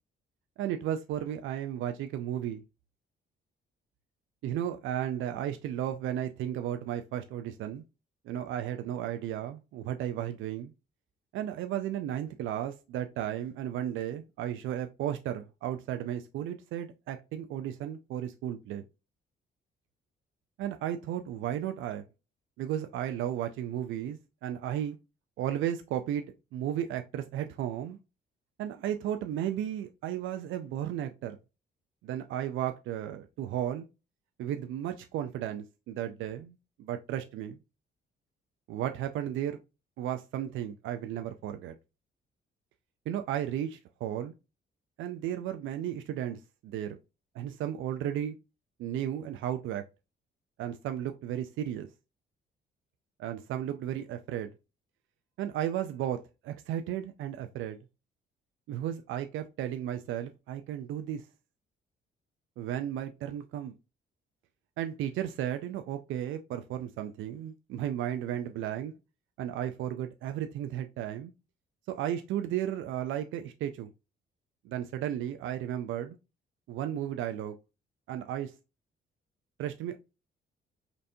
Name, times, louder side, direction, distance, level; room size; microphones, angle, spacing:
voice 1, 0.6-2.6 4.4-7.8 8.2-10.7 11.3-18.8 20.6-22.0 22.6-25.0 25.4-28.0 28.6-31.4 32.0-33.9 34.4-37.6 38.7-39.6 40.0-41.8 43.1-44.3 45.0-47.0 47.3-48.4 48.8-49.8 50.6-51.9 53.2-54.5 55.4-57.8 58.7-61.2 62.6-63.7 64.8-68.9 69.4-71.3 71.9-73.9 74.6-76.2 76.7-77.6 78.1-78.5 79.6-80.0, right 11 dB, 85° right, 0.4 m, -34 dB
4.0 x 3.3 x 2.6 m
cardioid pair, 90°, 20 cm